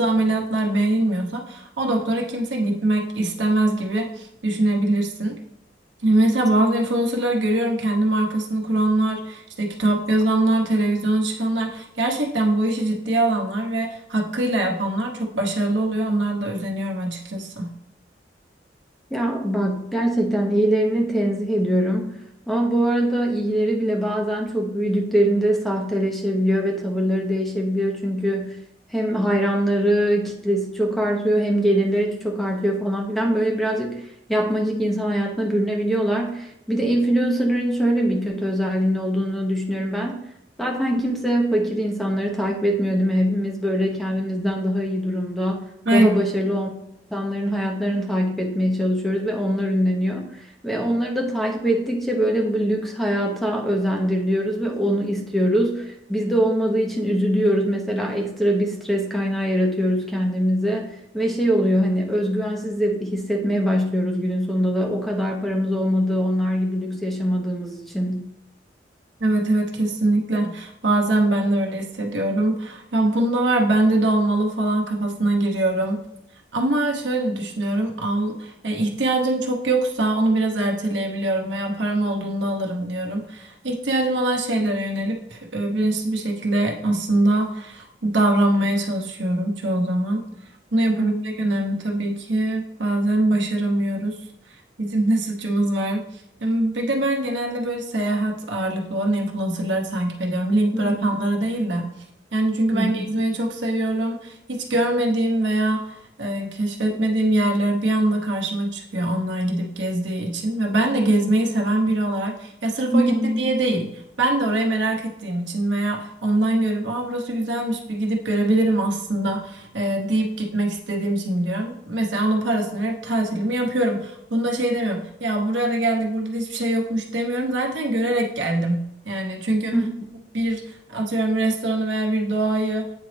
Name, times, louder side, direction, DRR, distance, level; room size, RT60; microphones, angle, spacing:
voice 1, 0.0-5.4 6.0-17.7 45.8-46.1 69.2-76.0 76.5-90.2 90.7-94.2 94.8-96.0 96.4-101.9 102.3-129.7 130.3-132.8, right 1 dB, 85° right, 1 dB, 1.0 m, -23 dB
voice 2, 19.1-22.2 22.5-28.6 28.9-40.2 40.6-46.7 47.1-60.9 61.1-68.3 90.9-91.2 100.7-101.1 102.7-103.1 112.9-113.4 129.7-129.9, equal, ahead, 0 dB, 0.9 m, -23 dB
8.4 x 3.3 x 4.0 m, 0.77 s
head